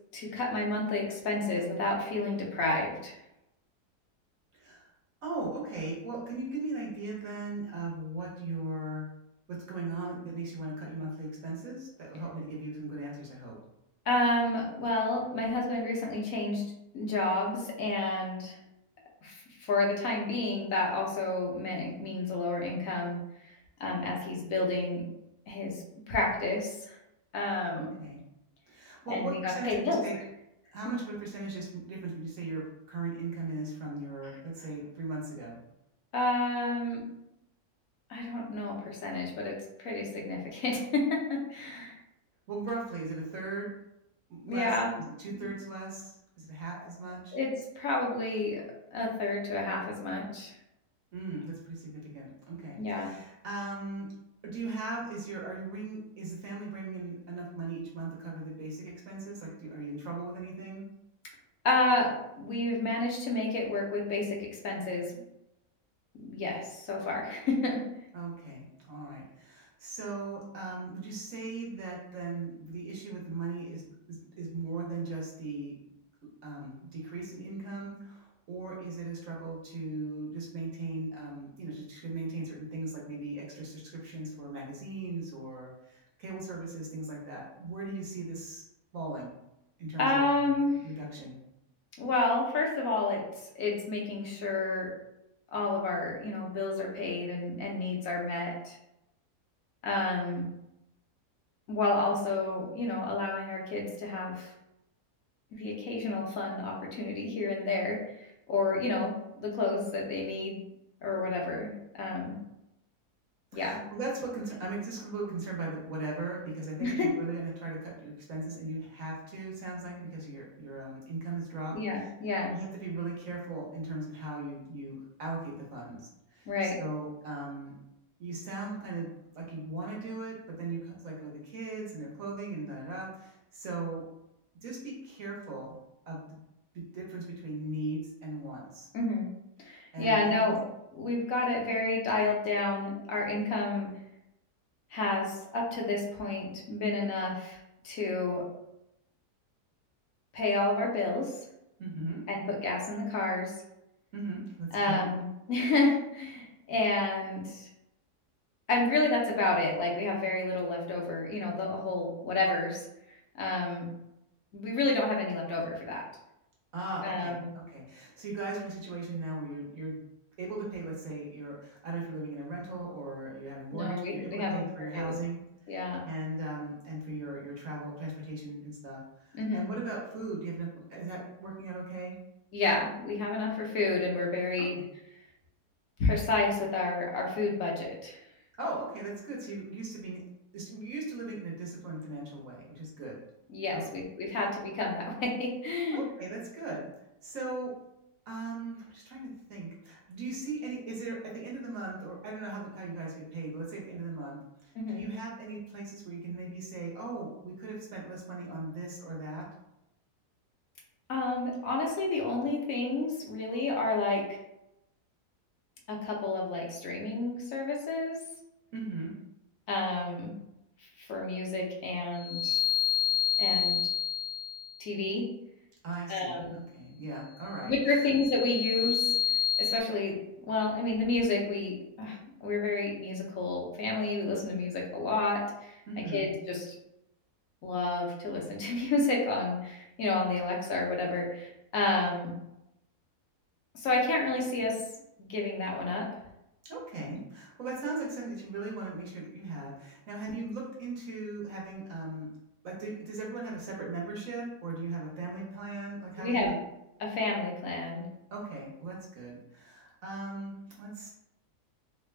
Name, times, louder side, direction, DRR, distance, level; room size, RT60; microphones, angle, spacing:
voice 1, 0.1-3.2 14.1-16.6 16.9-18.6 19.2-23.2 23.8-25.1 25.5-27.0 27.3-27.9 29.1-30.0 30.8-30.9 36.1-37.0 38.1-42.0 44.5-44.9 45.4-45.5 46.8-46.9 47.3-48.6 48.9-50.5 52.8-53.1 61.6-65.2 66.1-67.8 90.0-90.7 92.0-93.2 93.5-94.9 95.5-98.8 99.8-100.5 101.7-104.5 105.6-110.6 111.0-112.4 113.5-113.8 116.8-117.1 121.7-122.5 126.5-126.8 138.9-139.3 139.6-140.6 141.0-143.9 144.9-148.4 150.3-151.3 152.3-153.5 154.7-157.7 158.7-162.8 163.4-163.9 164.5-166.0 167.0-167.5 173.7-174.6 174.9-175.1 175.7-176.1 179.3-179.7 182.5-184.8 186.0-188.2 193.5-196.0 204.8-205.0 211.1-214.4 215.9-218.2 219.7-220.3 221.0-222.6 223.4-223.8 224.8-225.3 226.1-226.5 227.6-229.1 229.6-230.2 230.5-236.7 237.6-242.3 243.7-244.8 245.2-246.1 256.2-256.5 257.0-258.1, left 2 dB, 65° left, -1 dB, 1.0 m, -30 dB
voice 2, 4.5-4.9 5.2-9.0 9.5-13.6 27.8-28.2 28.7-30.2 30.7-35.6 42.5-43.7 44.3-47.4 51.1-54.1 54.4-60.9 68.1-73.8 74.1-75.7 76.4-88.6 88.9-89.3 89.8-91.4 113.5-122.1 122.5-126.5 126.8-127.8 128.2-134.1 134.6-135.8 136.1-136.2 136.7-138.9 139.9-140.5 151.8-152.2 154.1-155.1 166.7-170.0 170.4-175.4 176.0-182.2 184.7-184.8 188.6-190.2 190.5-193.2 193.7-193.8 194.3-194.4 195.9-196.9 197.2-197.7 198.3-209.5 218.7-219.1 225.8-227.7 235.9-236.3 246.6-252.3 252.6-256.6 258.3-261.1, right 3 dB, 60° right, -3 dB, 1.2 m, -38 dB
sound 1, 222.2-224.7 227.7-229.8, left 9 dB, ahead, 0.6 m, -29 dB
3.2 x 2.1 x 3.1 m, 0.84 s
omnidirectional pair, 1.7 m